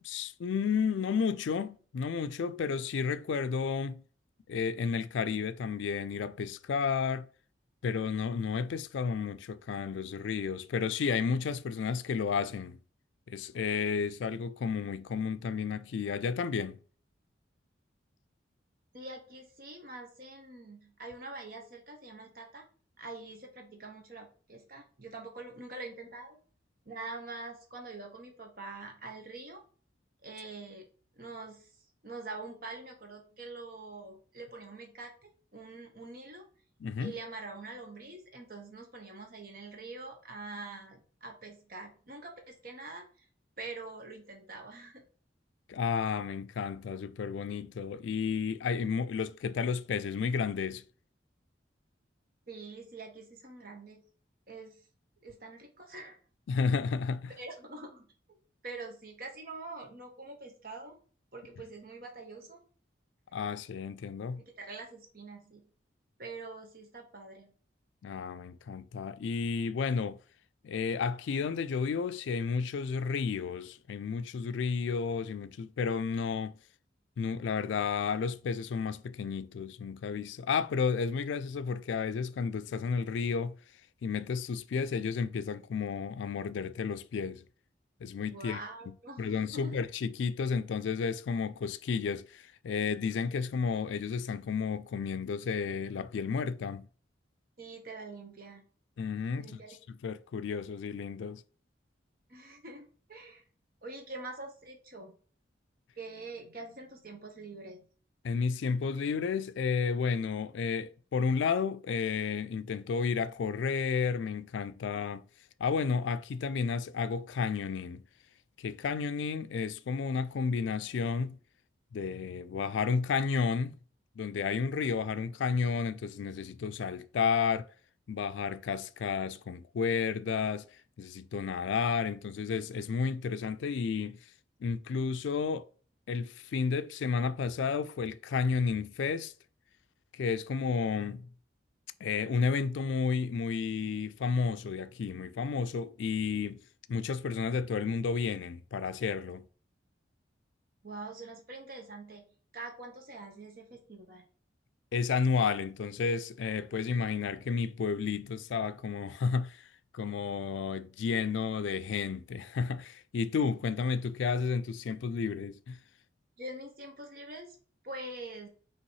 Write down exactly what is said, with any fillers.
S- mm, No mucho, no mucho, pero sí recuerdo eh, en el Caribe también ir a pescar, pero no, no he pescado mucho acá en los ríos, pero sí hay muchas personas que lo hacen. Es, es algo como muy común también aquí, allá también. Sí, aquí sí, más en... Hay una bahía cerca, se llama el Tata. Ahí se practica mucho la pesca. Yo tampoco lo- nunca lo he intentado. Nada más cuando iba con mi papá al río, eh, nos, nos daba un palo y me acuerdo que lo, le ponía un mecate, un, un hilo, y le Ujú. amarraba una lombriz. Entonces nos poníamos ahí en el río a, a pescar. Nunca pesqué nada, pero lo intentaba. Ah, me encanta, súper bonito. Y hay, mu- los, ¿qué tal los peces? Muy grandes. Sí, sí, aquí sí son grandes. Es, están ricos, pero, pero sí, casi no, no como pescado, porque pues es muy batalloso Ah, sí, de entiendo. quitarle las espinas, sí. Pero sí está padre. Ah, me encanta. Y bueno, eh, aquí donde yo vivo sí hay muchos ríos, hay muchos ríos y muchos, pero no, no, la verdad los peces son más pequeñitos, nunca he visto. Ah, pero es muy gracioso porque a veces cuando estás en el río y metes tus pies, ellos empiezan como a morderte los pies. Es muy tierno, Wow. pero son súper chiquitos, entonces es como cosquillas. Eh, dicen que es como ellos están como comiéndose la piel muerta. Sí, te la limpia, Ujú, son limpia. súper curiosos y lindos. Oye, ¿qué más has hecho? ¿Qué, qué haces en tus tiempos libres? En mis tiempos libres, eh, bueno, eh, por un lado, eh, intento ir a correr, me encanta. Ah, bueno, aquí también has- hago canyoning, que canyoning es como una combinación de bajar un cañón, donde hay un río, bajar un cañón, entonces necesito saltar, bajar cascadas con cuerdas, necesito nadar, entonces es, es muy interesante y incluso... El fin de semana pasado fue el Canyoning Fest, que es como eh, un evento muy, muy famoso de aquí, muy famoso, y muchas personas de todo el mundo vienen para hacerlo. Wow, suena súper interesante. ¿Cada cuánto se hace ese festival? Es anual, entonces eh, puedes imaginar que mi pueblito estaba como, como lleno de gente. Y tú, cuéntame tú qué haces en tus tiempos libres. Yo en mis tiempos libres, pues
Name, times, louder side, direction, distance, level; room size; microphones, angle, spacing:
voice 1, 0.0-4.0 4.5-7.3 7.8-12.8 13.3-16.8 36.8-37.2 45.7-50.8 56.5-57.3 63.3-64.4 68.0-70.2 70.6-76.6 77.2-83.6 84.0-87.4 88.0-88.6 89.2-96.9 99.0-99.5 99.9-101.4 108.2-115.2 115.6-118.0 118.6-121.4 121.9-123.8 124.2-127.7 128.1-130.7 131.0-134.2 134.6-135.7 136.1-139.3 140.1-141.3 142.0-146.6 146.9-149.4 154.9-159.7 159.9-165.8, left 5 dB, 80° left, 0.3 m, -32 dB
voice 2, 18.9-22.7 23.0-26.4 26.9-29.6 30.2-30.9 31.2-31.7 32.0-36.5 37.0-43.1 43.6-45.0 52.5-54.0 54.5-54.8 55.2-56.2 57.4-58.1 58.6-61.0 61.3-62.6 64.4-65.7 66.2-67.5 88.3-89.8 97.6-98.6 99.3-99.8 102.3-103.4 103.8-105.1 106.0-107.8 150.8-154.2 166.4-167.5 167.8-168.5, right 2 dB, 50° right, 1.1 m, -45 dB
5.4 x 3.0 x 3.1 m
head